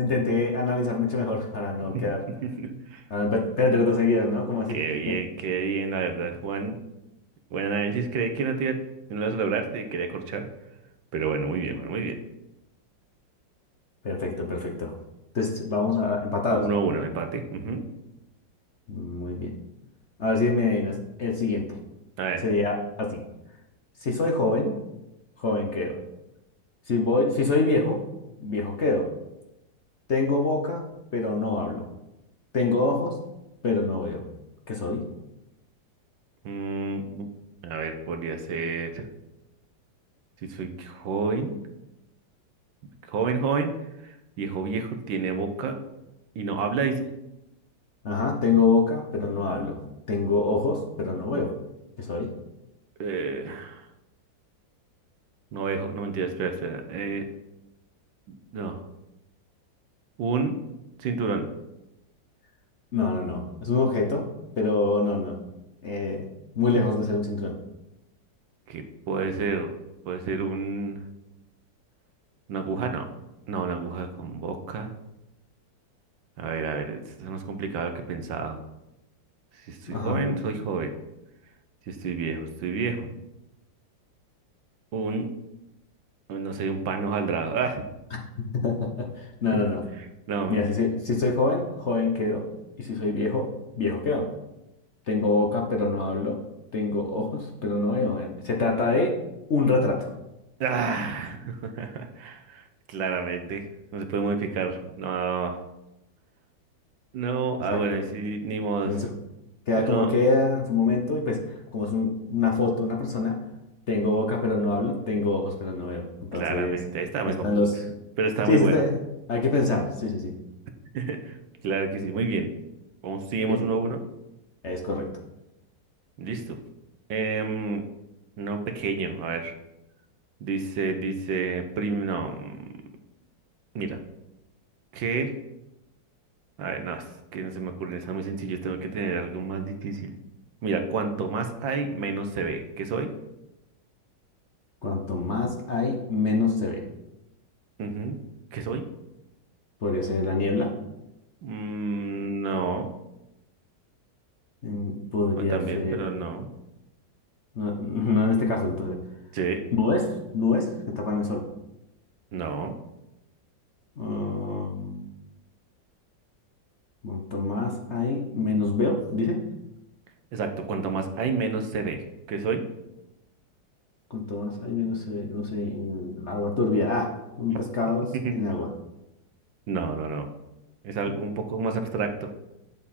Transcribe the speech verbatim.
Intenté analizar mucho mejor para no quedar. Ah, pero pero tú seguías, ¿no? Como así. Qué bien, qué bien, la verdad, Juan. Buen análisis, creí que no te iba, no lo ibas a lograr, te quería corchar. Pero bueno, muy bien, muy bien. Perfecto, perfecto. Entonces, vamos a empatados. Uno a uno, empate. Ujú. Muy bien. A ver si me adivinas el siguiente. A ver, Sería así. Si soy joven, joven quedo. Si voy, si soy viejo, viejo quedo. Tengo boca, pero no hablo. Tengo ojos, pero no veo. ¿Qué soy? mm, a ver, podría ser, si soy joven, joven, joven, viejo, viejo, tiene boca y no habla, dice. Ajá, tengo boca, pero no hablo. Tengo ojos, pero no veo. ¿Qué soy? Eh, no viejo, no mentira, espera, espera. Eh, no, un cinturón. No, no, no. Es un objeto, pero no, no. Eh, muy lejos de ser un cinturón. Que puede ser, puede ser un, una aguja, no. No, una aguja con boca. A ver, a ver, esto es más complicado de lo que pensaba. Si estoy Ajá. joven, soy joven. Si estoy viejo, estoy viejo. Un, no sé, un pan hojaldrado. Ah, No, no, no. Mira, si, no. soy- si soy joven, joven quedo. Y si soy viejo, viejo quedo. Tengo boca, pero no hablo. Tengo ojos, pero no veo. Se trata de un retrato. Ah, claramente, no se puede modificar. No, no, ah, bueno, Exacto. sí, ni modos. Entonces, queda como No, queda en su momento. Y pues, como es un- una foto de una persona, tengo boca, pero no hablo. Tengo ojos, pero no veo. Entonces, claramente, está muy están complejo, los. pero está Sí, muy sí, bueno. está- hay que pensar. Sí, sí, sí. Claro que sí, muy bien. Vamos, seguimos uno a uno. Es correcto. Listo. Em, no pequeño, a ver. Dice, dice, prim, no. mm, Mira, ¿qué? A ver, no, es que no se me ocurre, está muy sencillo, tengo que tener algo más difícil. Mira, cuanto más hay, menos se ve. ¿Qué soy? Cuanto más hay, menos se ve. Ujú. ¿Qué soy? Podría ser la niebla. Mm, no, mm, o Podría también, pero ser. no. No, no en este caso, entonces. Sí, Nubes, nubes que tapan el sol. no. Ah, cuanto más hay, menos veo, dice. Exacto, cuanto más hay, menos se ve. ¿Qué soy? Cuanto más hay, menos se ve, no sé, en agua turbia. Ah, un pescado en agua. No, no, no. Es algo un poco más abstracto.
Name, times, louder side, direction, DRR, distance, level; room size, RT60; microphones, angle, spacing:
voice 1, 0.0-2.2 3.1-4.8 5.1-5.2 14.0-14.9 15.3-16.7 18.9-19.5 20.2-21.7 22.4-23.2 24.0-24.7 25.4-26.0 26.9-28.0 28.4-29.1 30.1-30.8 31.1-31.8 32.5-33.2 33.6-34.2 34.7-35.0 48.0-49.8 50.1-51.5 52.0-52.3 62.9-64.2 64.6-65.4 65.8-66.3 66.6-67.6 79.9-80.4 88.1-89.8 90.5-92.5 92.8-94.3 95.1-96.4 96.7-99.1 99.5-100.1 107.7-108.0 108.8-109.1 109.7-111.4 111.7-113.4 113.9-116.0 116.3-116.8 117.2-117.8 118.5-119.0 119.3-120.3 123.5-123.7 124.6-125.1 144.8-146.8 149.8-150.7 154.6-156.0 157.5-159.0 159.7-161.5 164.0-165.0 167.0-169.4 174.1-177.1 177.4-178.7, left 3 dB, 45° left, 2 dB, 1.0 m, -25 dB
voice 2, 2.4-3.0 4.7-6.8 7.5-8.8 9.1-10.5 11.1-12.2 16.5-17.9 22.2-22.4 36.4-37.3 37.6-39.1 40.4-41.6 43.1-43.7 44.0-45.8 46.3-47.1 53.0-53.9 55.5-57.3 58.5-58.8 60.2-60.6 61.0-61.5 66.8-66.9 68.7-69.7 70.1-71.0 72.5-73.1 73.5-74.9 76.4-78.6 79.6-80.9 81.9-83.1 84.9-85.3 86.3-87.8 89.5-89.6 90.3-90.6 100.6-105.6 107.1-109.0 109.8-110.1 116.3-117.5 118.2-118.8 120.9-121.4 121.6-122.5 123.0-124.0 126.2-126.6 127.1-127.8 128.4-129.5 130.4-132.7 133.7-134.0 134.9-135.3 136.6-137.0 137.3-140.2 140.6-143.1 147.8-148.2 148.5-148.8 151.4-152.9 155.3-156.5 159.3-159.6 162.3-162.7 170.3-172.0 172.3-172.6 177.5-177.6 178.1-178.4 179.7-180.3 180.8-182.3, right 4 dB, 80° right, 6 dB, 1.7 m, -29 dB
9.6 x 7.1 x 4.2 m, 0.92 s
omnidirectional pair, 2.1 m